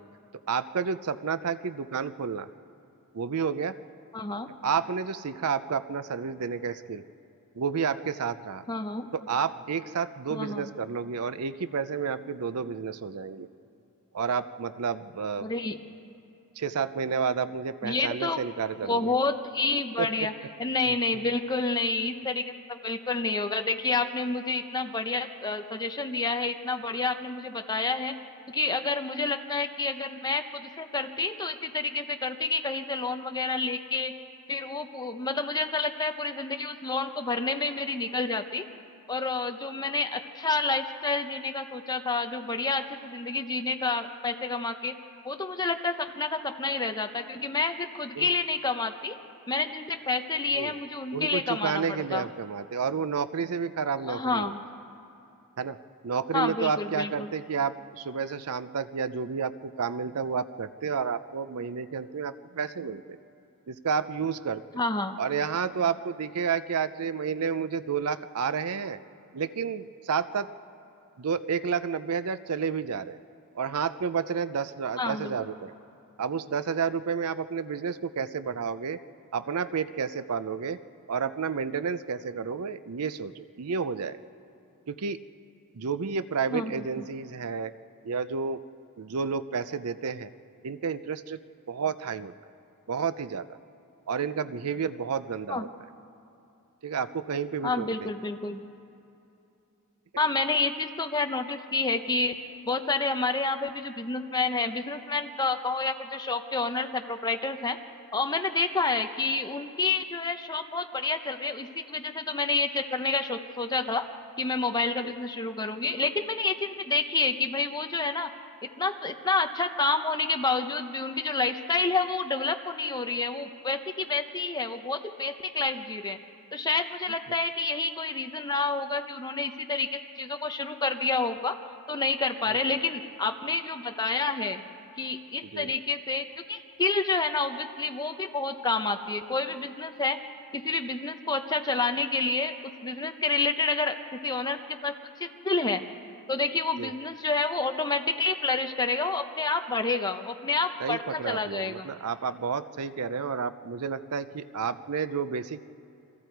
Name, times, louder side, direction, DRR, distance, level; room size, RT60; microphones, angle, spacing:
voice 1, 0.5-2.5 3.1-3.8 4.6-7.0 7.5-8.6 9.1-13.5 14.1-15.5 16.6-19.1 20.0-20.1 21.1-21.3 48.2-48.3 50.5-50.7 51.1-54.5 55.6-55.8 56.0-63.2 63.7-64.6 65.2-69.0 69.3-70.5 71.2-73.2 73.5-75.7 76.2-79.0 79.3-80.8 81.1-84.2 84.9-85.2 85.7-87.7 88.0-88.6 89.0-90.3 90.6-91.4 91.7-92.3 92.9-93.6 94.1-95.7 96.8-98.1 115.0-115.1 132.5-132.6 135.4-135.7 146.8-146.9 150.8-155.7, right 6 dB, 80° right, 14 dB, 0.6 m, -30 dB
voice 2, 4.1-4.5 8.7-9.1 10.3-10.7 15.4-15.8 17.8-18.4 18.8-20.3 20.6-22.5 22.8-28.1 28.5-34.1 34.5-38.7 39.1-44.9 45.2-49.2 49.5-51.8 52.1-52.2 54.0-54.6 56.3-57.3 64.7-65.1 75.0-75.3 86.5-87.0 95.5-95.6 97.6-98.6 100.2-102.3 102.7-107.8 108.1-114.0 114.4-118.3 118.8-126.2 126.5-131.5 131.9-134.6 135.0-140.2 140.5-142.5 142.8-144.0 144.2-145.8 146.3-151.9, left 3 dB, 20° left, 7 dB, 0.8 m, -29 dB
29.5 x 23.0 x 4.6 m, 2.7 s
head